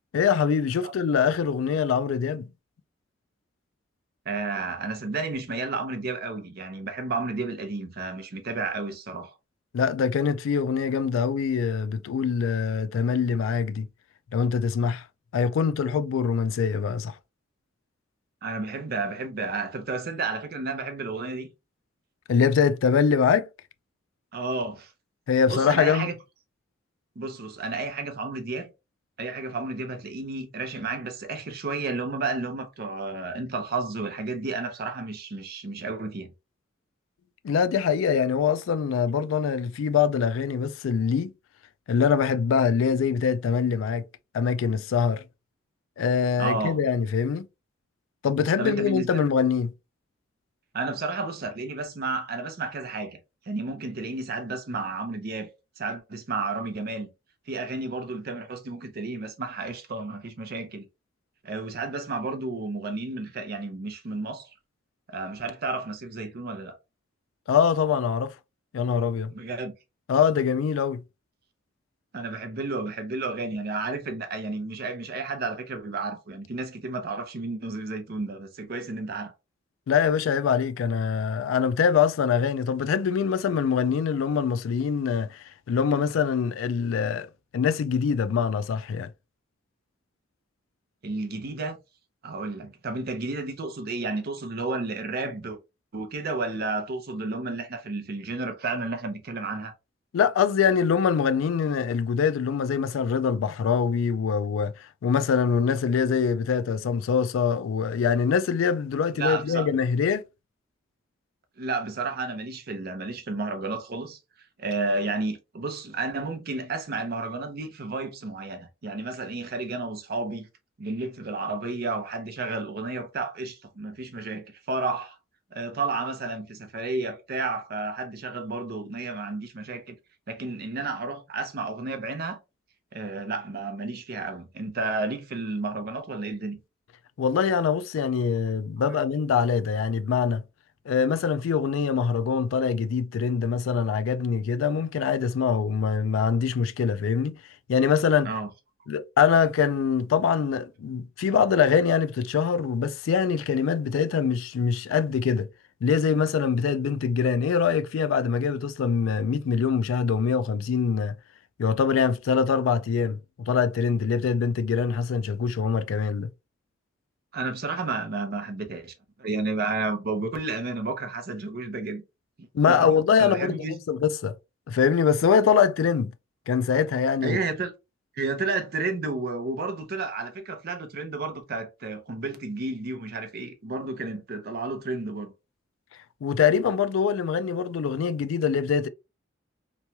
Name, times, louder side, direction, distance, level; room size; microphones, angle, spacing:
voice 1, 0.1-2.5 9.7-13.9 14.3-15.0 15.3-17.1 22.3-23.5 25.3-26.1 37.4-41.3 41.9-44.0 44.3-45.2 46.0-47.5 48.2-49.7 67.5-68.3 68.7-69.3 70.1-71.0 79.9-87.3 87.5-89.1 100.1-104.7 105.0-110.2 137.2-140.4 140.9-147.4 147.7-148.3 148.9-155.5 155.8-161.1 161.6-163.2 163.5-166.3 172.5-174.4 174.7-176.1 176.5-177.4 186.2-188.9, left 6 dB, 85° left, 0.3 m, -23 dB
voice 2, 4.3-9.3 18.4-21.5 24.3-24.9 25.5-26.2 27.2-28.7 29.2-36.3 46.4-46.8 48.6-49.2 50.7-53.2 53.5-57.1 57.5-60.8 61.4-64.5 65.1-66.8 69.3-69.7 72.1-79.3 91.0-91.8 92.2-95.6 95.9-99.7 109.1-109.7 111.6-114.2 114.6-120.5 120.8-125.2 125.5-129.9 130.3-132.4 132.9-136.6 138.9-139.0 148.2-148.5 167.3-172.0 172.4-172.9 173.2-173.8 177.2-177.7 178.2-185.3, right 3 dB, 50° right, 0.6 m, -31 dB
3.1 x 2.2 x 2.7 m
head